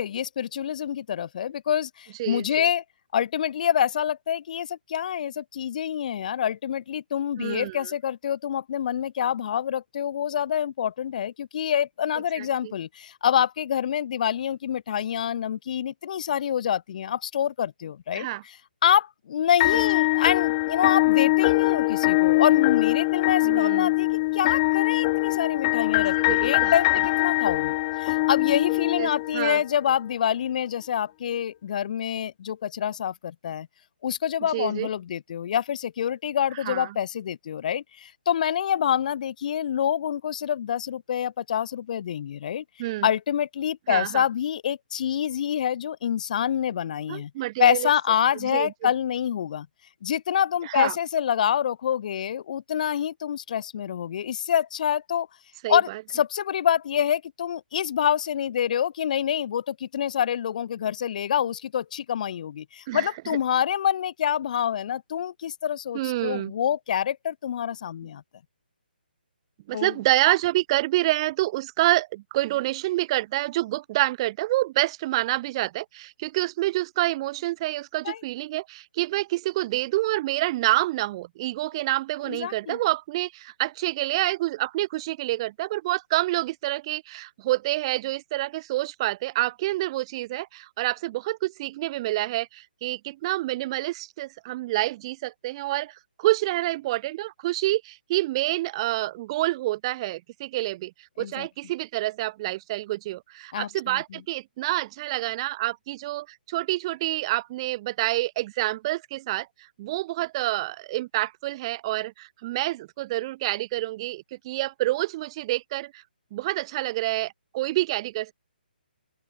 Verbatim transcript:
ये स्पिरिचुअलिज़्म की तरफ है बिकॉज़ जी, मुझे जी। अल्टीमेटली अब ऐसा लगता है कि ये सब क्या है? ये सब चीज़ें ही हैं यार। अल्टीमेटली तुम बिहेव हुँ, कैसे करते हो, तुम अपने मन में क्या भाव रखते हो, वो ज़्यादा इम्पोर्टेंट है क्योंकि एक अनदर एग्ज़ैक्टली। एग्ज़ाम्पल, अब आपके घर में दिवालियों की मिठाइयाँ, नमकीन इतनी सारी हो जाती हैं, आप स्टोर करते हो, राइट? हाँ। आप नहीं एंड यू नो आप देते ही नहीं हो किसी को और मेरे दिल में ऐसी भावना आती है कि क्या करें इतनी सारी मिठाइयाँ रख के? एक टाइम पे कितना खाओगे? अब यही फीलिंग यस, आती हाँ। है जब आप दिवाली में जैसे आपके घर में जो कचरा साफ करता है, उसको जब आप जी, जी। एनवेलप देते हो या फिर सिक्योरिटी गार्ड को जब आप हाँ। पैसे देते हो, राइट? तो मैंने ये भावना देखी है लोग उनको सिर्फ़ दस रुपए या पचास रुपए देंगे, राइट? हुँ। अल्टीमेटली हाँ, हाँ। पैसा भी एक चीज़ ही है जो इंसान ने बनाई हाँ, है। पैसा मटेरियलिस्टिक आज जी, है, जी। कल नहीं होगा। जितना तुम हाँ, पैसे से लगाव रखोगे, उतना ही तुम स्ट्रेस में रहोगे। इससे अच्छा है तो सही और बात है। सबसे बुरी बात ये है कि तुम इस भाव से नहीं दे रहे हो कि नहीं, नहीं वो तो कितने सारे लोगों के घर से लेगा, उसकी तो अच्छी कमाई होगी। मतलब तुम्हारे मन में क्या भाव है ना, तुम किस तरह सोचते हो, हुँ। वो कैरेक्टर तुम्हारा सामने आता है। तो मतलब दया जब भी कर भी रहे हैं तो उसका कोई डोनेशन भी करता है, जो गुप्त दान करता है वो बेस्ट माना भी जाता है। क्योंकि उसमें जो उसका इमोशंस है, उसका जो राइट, फीलिंग है कि मैं किसी को दे दूँ और मेरा नाम ना हो, ईगो के नाम पे वो नहीं करता, एग्ज़ैक्टली। वो अपने अच्छे के लिए अ, खुश अपनी खुशी के लिए करता है। पर बहुत कम लोग इस तरह के होते हैं जो इस तरह के सोच पाते हैं। आपके अंदर वो चीज़ है और आपसे बहुत कुछ सीखने भी मिला है कि कितना मिनिमलिस्ट हम लाइफ जी सकते हैं और खुश रहना इम्पोर्टेंट है और खुशी ही मेन अ, गोल होता है किसी के लिए भी, वो चाहे एग्ज़ैक्टली, किसी भी तरह से आप लाइफ़स्टाइल को जियो। आपसे बात एब्सोल्युटली। करके इतना अच्छा लगा ना, आपकी जो छोटी-छोटी आपने बताए एग्ज़ाम्पल्स के साथ, वो बहुत अ, इम्पैक्टफुल है और मैं इसको ज़रूर कैरी करूँगी क्योंकि ये अप्रोच मुझे देखकर बहुत अच्छा लग रहा है, कोई भी कैरी कर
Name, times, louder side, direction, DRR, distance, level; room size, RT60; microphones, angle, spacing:
voice 1, 0.0-2.8 3.1-18.6 18.8-33.7 34.0-42.6 43.0-47.3 47.6-49.7 50.0-55.3 55.7-68.2 69.7-69.9 78.0-78.2 82.3-82.8 101.2-101.5 103.5-104.2, left 9 dB, 50° left, 3.3 m, -26 dB
voice 2, 2.2-2.6 7.4-7.9 12.4-12.5 18.1-18.4 19.7-19.8 23.4-23.9 26.3-26.7 29.0-29.6 34.5-34.9 36.6-36.9 42.8-43.1 43.9-44.3 47.1-47.9 48.4-48.7 50.7-50.9 55.6-56.0 62.9-63.1 65.9-66.5 69.7-100.9 101.2-109.5 109.8-116.0 116.3-118.3, right 17 dB, 30° right, 1.0 m, -27 dB
sound 1, 19.6-29.6, left 22 dB, 25° left, 0.4 m, -22 dB
open air
figure-of-eight pair, 145°, 5 cm